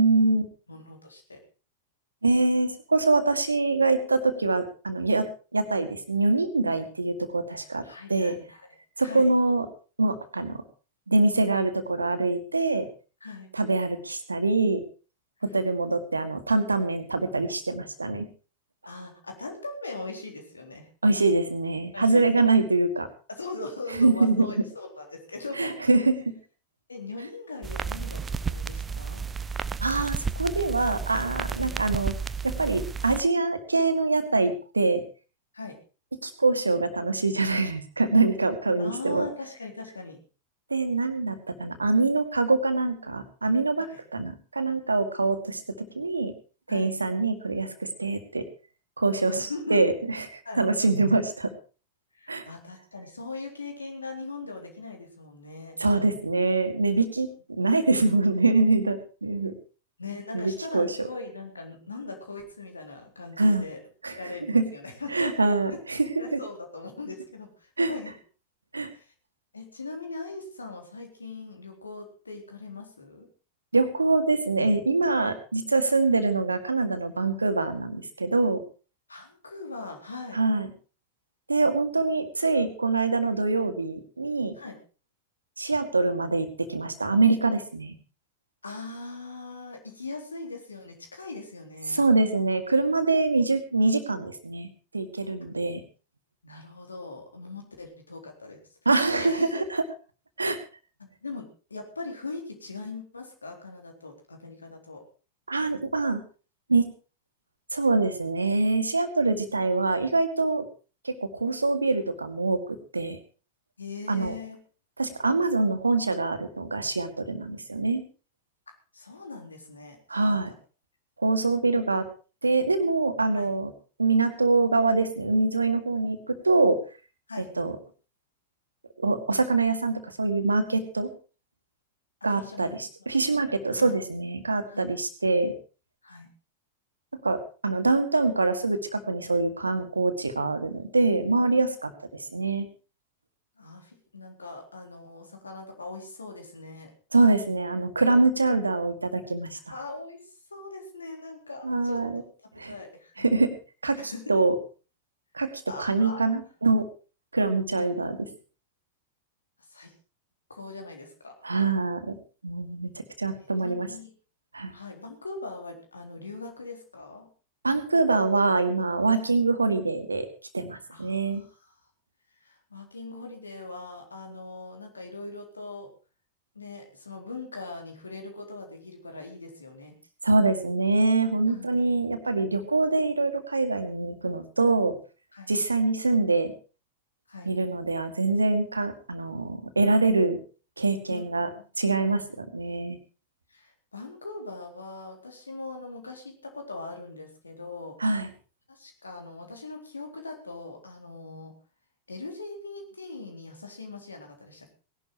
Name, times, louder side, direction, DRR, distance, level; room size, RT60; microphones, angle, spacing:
voice 1, 0.0-0.5 2.2-5.3 5.5-8.3 9.0-9.7 10.0-10.6 11.1-12.9 13.5-14.8 15.5-18.3 21.0-23.1 23.9-24.5 25.5-26.3 29.8-32.1 32.4-35.0 36.2-39.3 40.7-45.6 46.0-46.3 46.7-48.4 49.0-51.5 52.3-52.4 55.8-59.5 60.3-61.1 63.4-63.7 64.0-64.6 65.1-66.4 67.8-67.9 68.7-68.9 73.7-78.6 80.3-80.7 81.5-84.5 85.6-88.0 91.9-94.7 94.9-95.8 98.9-99.8 100.4-100.6 105.5-106.2 106.7-106.9 107.7-110.6 111.0-113.2 114.1-114.4 115.0-118.0 120.1-120.5 121.2-122.0 122.4-123.7 124.0-126.8 127.6-127.7 129.0-131.1 132.2-135.5 137.2-137.4 137.6-142.7 147.1-149.6 151.6-152.2 152.6-152.7 153.2-153.5 153.8-154.6 155.3-156.8 157.3-158.2 161.4-162.2 162.4-163.9 164.5-164.7 167.6-170.3 170.5-171.4 180.2-184.9 185.5-186.5 187.5-190.4 190.8-191.5 191.8-193.0 198.0-198.3, right 3 dB, 80° right, 9 dB, 1.9 m, -24 dB
voice 2, 0.7-1.4 7.8-8.7 9.0-9.3 13.2-13.5 18.8-20.9 21.9-22.4 23.3-25.8 26.9-29.2 31.6-31.7 35.5-35.8 38.8-40.2 43.9-44.0 46.7-46.9 49.3-49.8 50.4-50.6 52.1-55.8 60.0-63.8 64.2-65.3 65.7-65.8 66.2-68.1 68.9-69.1 69.5-73.3 79.1-80.4 84.6-84.8 88.6-92.0 96.4-98.6 99.1-99.6 101.0-105.0 113.8-114.6 118.9-120.4 123.4-123.5 127.3-127.5 132.2-132.7 133.3-133.9 134.7-134.9 136.0-136.3 143.6-146.9 149.7-150.2 150.5-153.4 154.0-154.2 155.7-156.3 157.7-157.9 159.7-159.9 160.5-161.3 163.6-164.1 164.7-167.3 170.9-171.4 172.4-175.9 176.5-180.0 181.5-181.7 185.3-185.5 187.3-187.5 191.1-191.3 193.5-198.0 198.7-201.5 202.1-204.7, left 3 dB, 75° left, 3 dB, 3.9 m, -40 dB
sound 1, 27.6-33.2, right 5 dB, 15° right, 0.7 m, -32 dB
18.5 x 11.5 x 4.8 m, 0.35 s
figure-of-eight pair, 90°, 0 cm